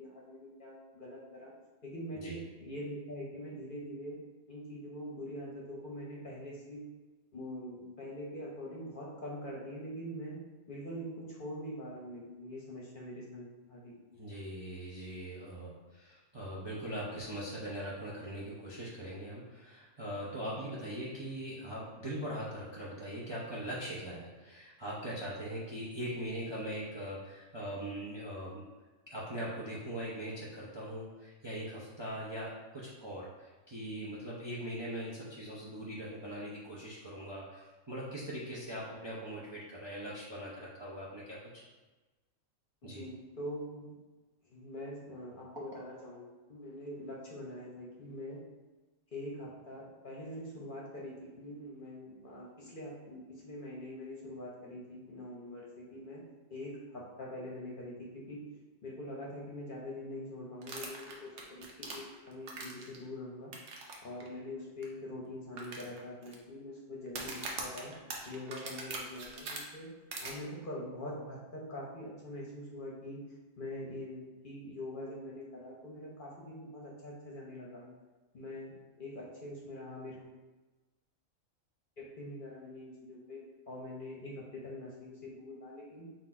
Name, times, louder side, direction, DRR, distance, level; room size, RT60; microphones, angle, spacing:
voice 1, 0.0-1.5 1.8-4.2 4.5-6.8 7.3-14.0 42.8-44.0 44.5-48.4 49.1-56.2 56.5-58.4 58.8-63.5 64.0-67.9 68.2-69.9 70.2-73.2 73.6-77.9 78.3-80.2 82.0-86.1, left 1 dB, 45° left, -4 dB, 0.9 m, -44 dB
voice 2, 14.1-28.6 29.1-41.6 42.8-43.0, right 1 dB, 30° right, -7 dB, 0.5 m, -41 dB
sound 1, 60.6-63.0 63.5-63.9 64.2-64.3 64.8-64.9 65.6-66.3 67.1-69.6 70.1-70.3, right 3 dB, 70° right, 1.1 m, -41 dB
4.2 x 2.6 x 4.2 m, 1.2 s
omnidirectional pair, 1.4 m